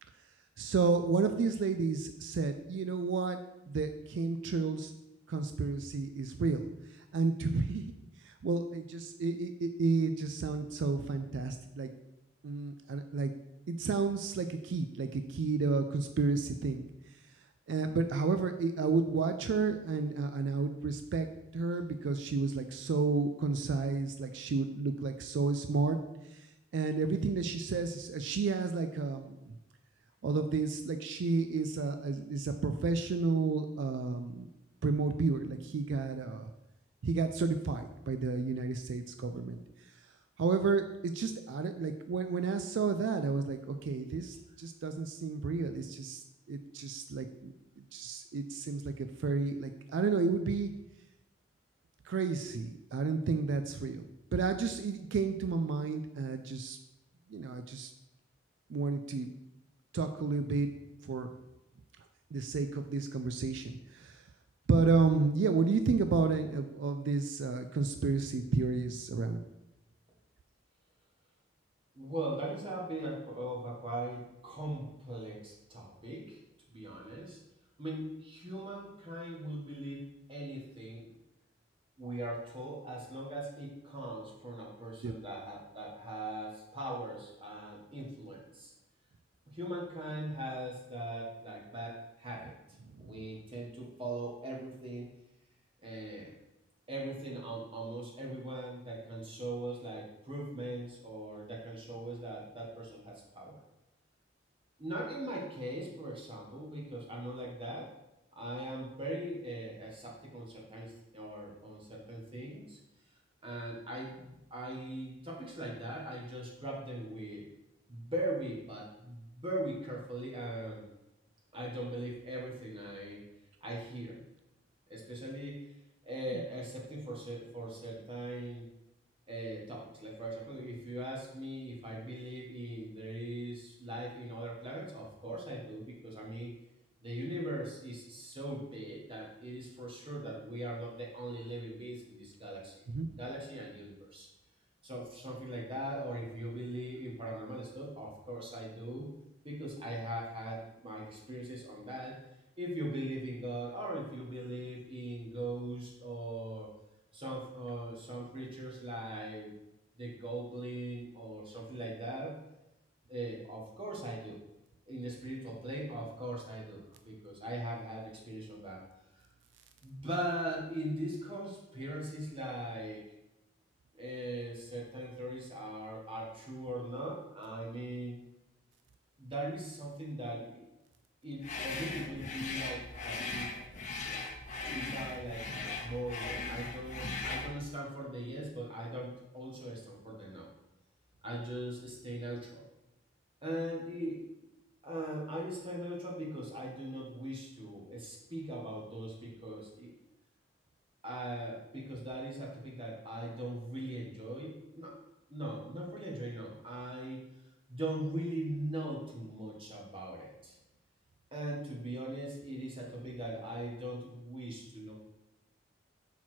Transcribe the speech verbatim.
So one of these ladies said, you know what, the chemtrails conspiracy is real. And to me, well, it just, it, it, it just sounds so fantastic. Like, mm, like it sounds like a kid, like a kid or a conspiracy thing. Uh, but however, I would watch her and uh, and I would respect her because she was like so concise, like she would look like so smart, and everything that she says, she has like a, all of this, like she is a is a professional um, remote viewer, like he got uh, he got certified by the United States government. However, it's just like when when I saw that, I was like, okay, this just doesn't seem real. It's just. It just like it just it seems like a very like I don't know, it would be crazy. I don't think that's real. But I just it came to my mind. Uh, just you know, I just wanted to talk a little bit for the sake of this conversation. But um, yeah, what do you think about it, of, of these uh, conspiracy theories around? Well, that is a bit of a quite complex topic, to be honest. I mean, humankind will believe anything we are told as long as it comes from a Yep. person that ha- that has powers and influence. Humankind has that like bad habit. We tend to follow everything, uh, everything on almost everyone that can show us like improvements or that can show us that that person has power. Not in my case, for example, because I'm not like that. I am very uh, skeptical on certain or on certain things, and I I topics like that I just grab them with very but very carefully. Um, I don't believe everything I I hear, especially uh, accepting for cer- for certain uh, topics. Like for example, if you ask me if I believe in there is life in other planets, of course I do, because I mean the universe is so big that it is for sure that we are not the only living beings in this galaxy, Mhm. galaxy and universe. So something like that, or if you believe in paranormal stuff, of course I do, because I have had my experiences on that. If you believe in God, or if you believe in ghosts, or some uh, some creatures like the goblin or something like that, uh, of course I do. In the spiritual plane, of course I do, because I have had experience of that. But in these conspiracies, like uh, certain theories are are true or not, I mean that is something that it, it really will be like a bit is uh, like borderline. I don't I don't stand for the yes, but I don't also stand for the no. I just stay neutral, and it, um, I stay neutral because I do not wish to speak about those because it, uh, because that is a topic that I don't really enjoy. No, no, not really enjoy. No, I don't really know too much about it. And to be honest, it is a topic that I don't wish to know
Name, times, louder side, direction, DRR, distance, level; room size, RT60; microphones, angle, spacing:
voice 1, 0.6-3.4 3.7-4.9 5.3-6.6 6.9-7.9 8.2-11.9 12.4-13.3 13.7-16.9 17.7-21.3 21.5-26.0 26.3-26.5 26.7-29.4 30.2-34.5 34.8-36.5 37.0-39.6 40.4-46.2 46.5-47.5 47.9-50.7 52.1-54.0 54.3-56.8 57.3-57.9 58.7-59.3 59.9-60.7 61.0-61.3 62.3-64.2 64.7-69.4 85.0-85.1 93.0-93.1 142.9-143.1, right 4 dB, 80° right, 8 dB, 0.4 m, -31 dB
voice 2, 71.9-76.4 76.7-77.4 77.8-80.0 80.3-81.1 82.0-88.7 89.5-92.6 93.0-95.1 95.8-96.4 96.9-103.6 104.8-107.9 108.3-112.8 113.4-117.4 117.9-120.8 121.5-123.2 123.6-124.2 124.9-125.5 126.0-128.7 129.3-136.5 137.0-142.8 143.2-144.3 144.8-149.1 149.4-152.2 152.6-156.7 157.1-159.5 160.0-162.3 163.1-164.4 164.9-168.8 169.8-173.0 173.9-178.2 179.2-180.6 181.2-183.5 184.7-190.5 191.2-192.6 193.4-194.3 194.8-199.9 201.0-205.0 205.3-207.2 207.7-210.6 211.3-214.9, right 1 dB, 30° right, -2 dB, 1.5 m, -40 dB
sound 1, 181.4-187.5, left 3 dB, 40° left, 0.8 m, -39 dB
5.9 x 4.3 x 4.4 m, 0.90 s
head